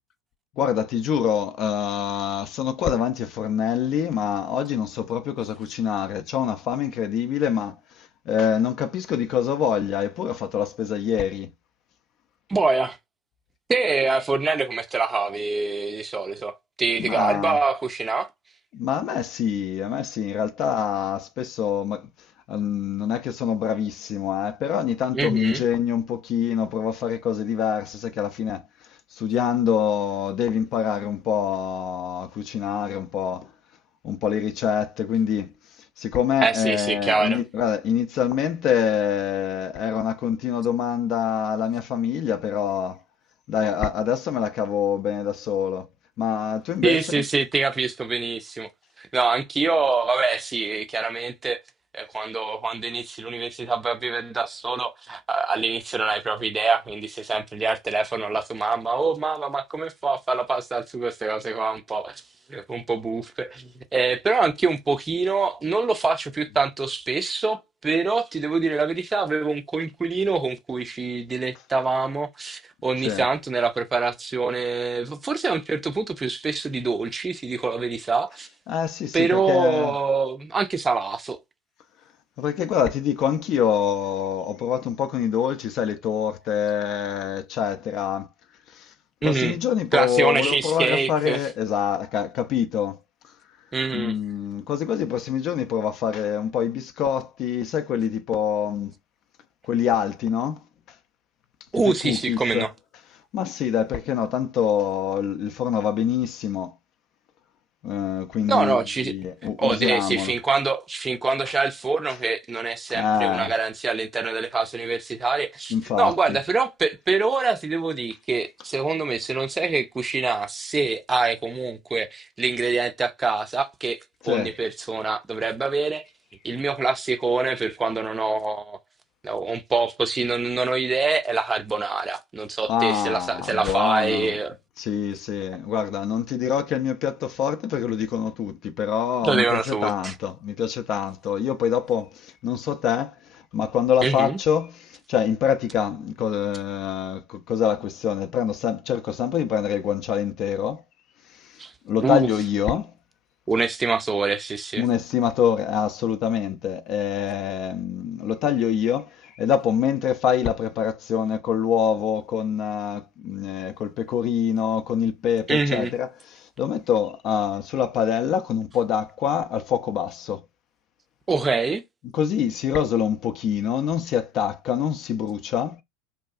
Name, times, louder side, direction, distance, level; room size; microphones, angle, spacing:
voice 1, 0.6-11.5 17.0-17.6 18.7-22.1 22.5-28.6 29.1-33.5 34.0-35.5 36.0-43.0 43.5-45.9 46.2-47.0 73.0-73.2 78.7-79.9 82.4-88.3 88.7-88.9 89.2-93.0 93.9-98.9 99.6-100.6 101.9-102.7 103.3-106.7 107.8-110.3 112.9-113.5 115.7-116.4 124.2-124.5 132.7-134.3 134.8-150.8 151.4-151.5 151.9-152.9 154.8-170.4 172.1-175.8, left 9 dB, 45° left, 0.4 m, -25 dB
voice 2, 12.5-13.0 13.7-18.3 25.1-25.6 36.4-37.4 46.8-48.7 49.0-51.6 51.9-62.2 62.5-78.5 79.1-81.4 89.2-89.6 89.9-91.4 93.7-94.2 101.7-102.7 108.5-109.1 109.6-124.0 124.3-126.0 126.4-128.8 129.2-134.6 139.2-140.1 144.0-144.4 151.6-151.7 152.0-152.3 153.5-154.9 165.5-165.9 171.3-171.8, right 4 dB, 20° right, 0.4 m, -25 dB
2.7 x 2.3 x 2.3 m
hypercardioid pair, 80°, 0 cm